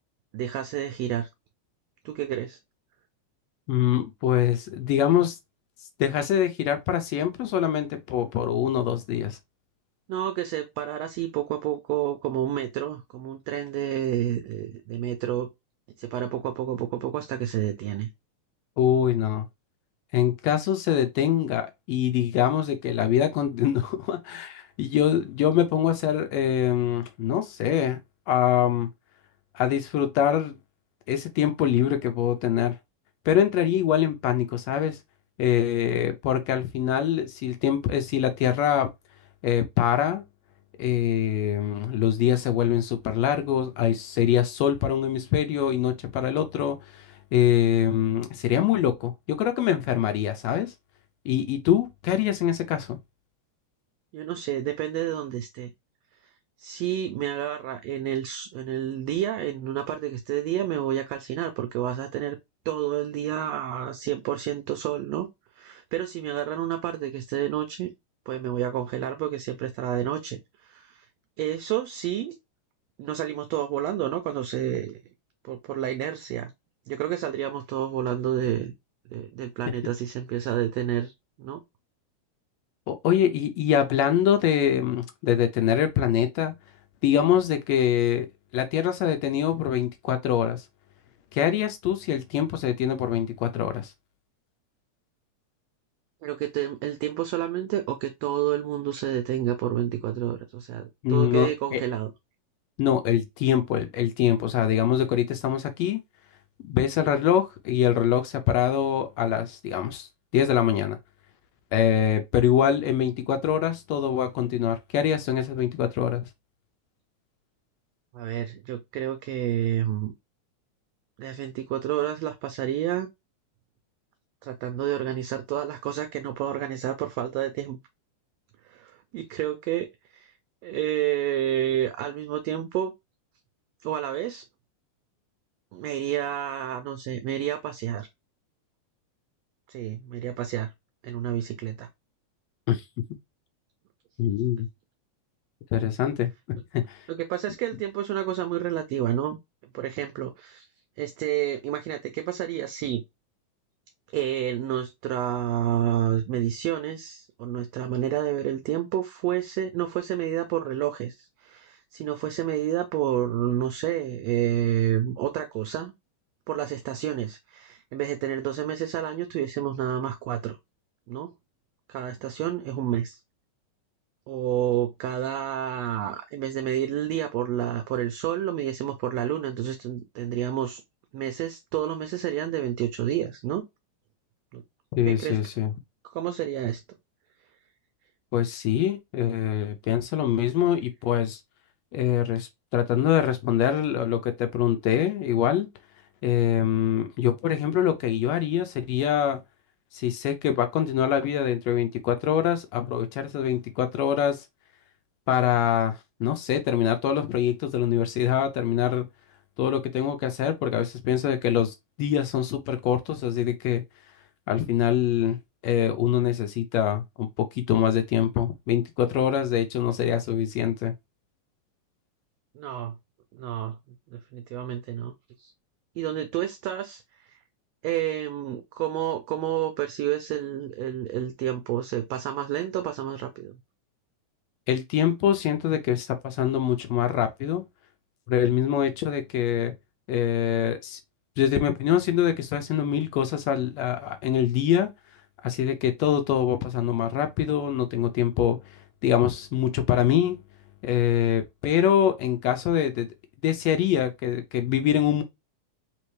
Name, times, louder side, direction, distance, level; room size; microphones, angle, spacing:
voice 1, 0.3-1.3 2.0-2.6 10.1-15.5 16.0-18.1 54.1-55.7 56.6-62.4 62.6-65.3 65.6-67.9 68.3-71.1 71.4-72.3 73.0-75.0 75.4-76.5 76.9-78.7 79.1-81.1 81.4-81.6 96.2-102.1 118.1-120.1 121.2-123.1 124.4-127.8 128.7-129.9 130.1-130.3 130.6-132.9 133.8-134.4 135.7-138.1 139.7-140.7 141.0-141.9 147.1-149.4 149.7-150.7 151.0-153.0 154.1-165.9 166.5-170.6 171.1-171.3 171.9-173.2 174.3-180.8 181.1-183.6 184.5-184.6 185.0-185.4 186.0-186.8 222.5-222.9 223.3-223.8 224.1-225.1 225.4-225.5 226.0-227.4 227.8-233.6, right 12 dB, 80° right, 1.5 m, -29 dB
voice 2, 3.7-5.4 6.0-9.4 18.8-19.5 20.1-28.0 28.3-28.9 29.5-30.6 31.1-32.8 33.3-35.0 35.4-38.9 39.4-40.2 40.8-47.1 47.3-50.7 51.2-53.0 82.9-86.5 87.0-88.3 88.5-90.6 91.3-93.9 101.0-101.8 102.8-106.0 106.6-110.1 110.3-111.0 111.7-116.3 142.7-142.8 144.2-144.7 145.7-147.1 185.0-185.7 188.3-191.4 191.9-195.7 196.2-199.4 199.9-204.4 205.3-209.1 209.6-213.8 214.5-215.4 215.6-220.9 234.7-237.6 238.3-239.7 240.1-241.0 241.4-244.9 245.4-248.6 249.0-250.4 250.8-253.1 253.4-255.2, left 10 dB, 80° left, 1.6 m, -24 dB
4.2 x 3.5 x 3.1 m
omnidirectional pair, 3.5 m